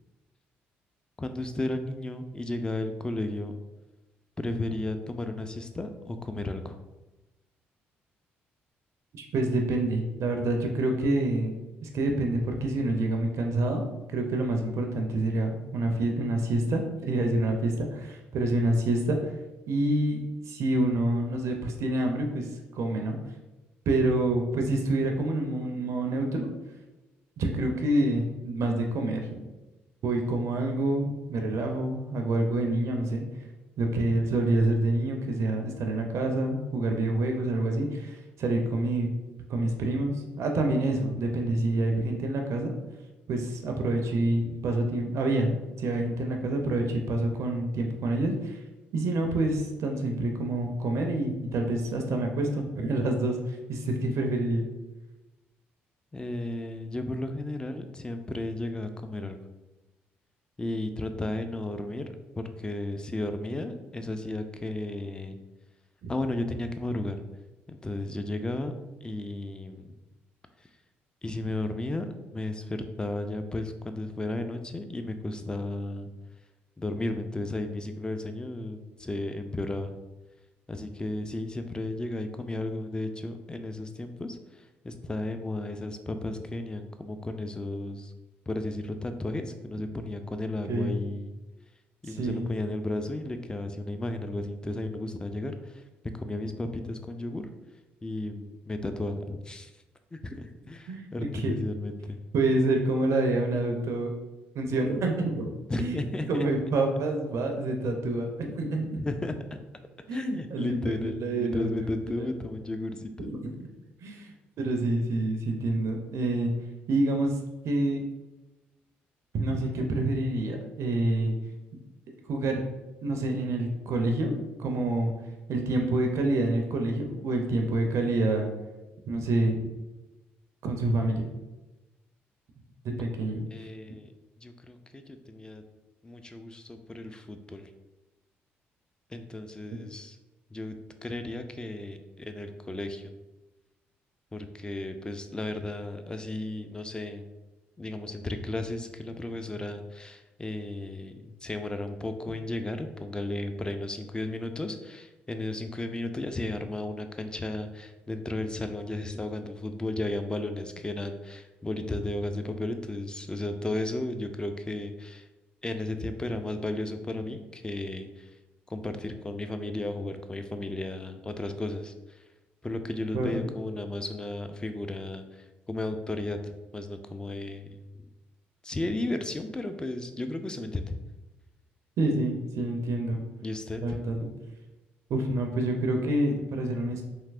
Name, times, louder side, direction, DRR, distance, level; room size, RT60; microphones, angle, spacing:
voice 1, 1.2-3.5 4.4-6.8 56.1-59.4 60.6-62.1 62.4-65.4 66.1-67.2 67.7-68.7 69.0-70.0 71.2-76.1 76.8-80.0 80.7-88.1 88.5-91.4 92.0-95.8 96.1-97.5 98.0-99.7 100.1-102.2 105.7-106.5 109.0-109.4 110.1-113.3 133.5-134.1 134.4-135.6 136.0-137.7 139.1-140.2 140.5-140.8 141.0-143.1 144.3-147.2 147.8-165.3 165.6-168.3 168.7-172.2 172.6-177.8 178.6-180.9 183.4-184.0, left 2 dB, 15° left, 7 dB, 0.4 m, -34 dB
voice 2, 9.1-11.5 11.8-19.3 19.7-23.2 23.9-26.5 27.4-29.4 30.0-33.3 33.8-39.1 39.5-42.7 43.3-48.6 48.9-54.7 66.0-66.1 90.7-90.9 92.0-92.4 100.9-101.1 101.3-101.5 102.3-104.1 104.5-105.5 105.8-105.9 106.3-109.0 110.1-111.7 112.2-112.3 113.2-113.7 114.0-116.5 116.9-117.4 117.6-118.0 119.3-121.3 122.3-122.7 123.0-125.1 125.5-128.5 129.1-129.7 130.6-131.3 132.8-133.5 139.7-139.8 173.1-173.4 182.0-183.3 183.8-184.3 185.1-187.0, right 2 dB, 60° right, 3 dB, 0.4 m, -27 dB
3.2 x 2.8 x 2.4 m, 1.1 s
hypercardioid pair, 50°, 6 cm